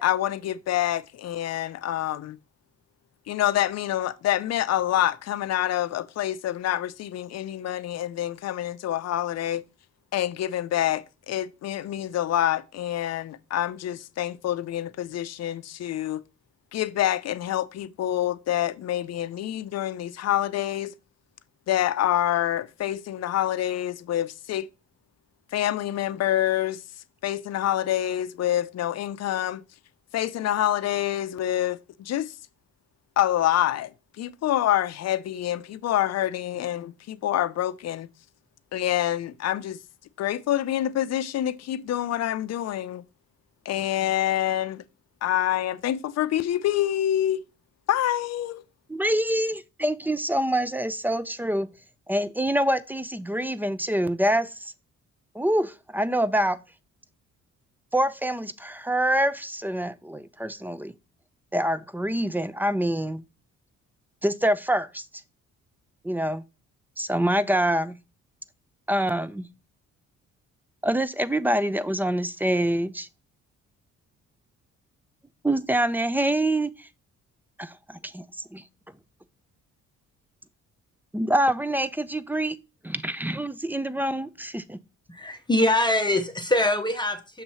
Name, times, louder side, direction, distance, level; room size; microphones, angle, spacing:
voice 1, 0.0-2.4 3.3-9.6 10.1-16.2 16.7-20.9 21.7-24.7 25.5-26.8 27.2-29.6 30.1-32.3 33.2-33.9 34.2-38.1 38.7-39.8 40.2-43.0 43.7-44.8 45.2-47.4 47.9-48.6, left 12 dB, 60° left, 0.6 m, -26 dB
voice 2, 48.9-51.7 52.1-54.7 55.3-56.6 57.9-60.9 61.5-63.2 64.2-65.0 66.0-66.4 67.0-68.0 68.9-69.5 70.8-73.1 75.4-76.9 77.6-78.3 78.5-78.6 81.1-82.6 82.8-84.8, right 1 dB, 5° right, 0.4 m, -25 dB
voice 3, 85.1-87.4, left 1 dB, 15° left, 0.8 m, -23 dB
6.5 x 3.0 x 5.5 m
cardioid pair, 90°, 30 cm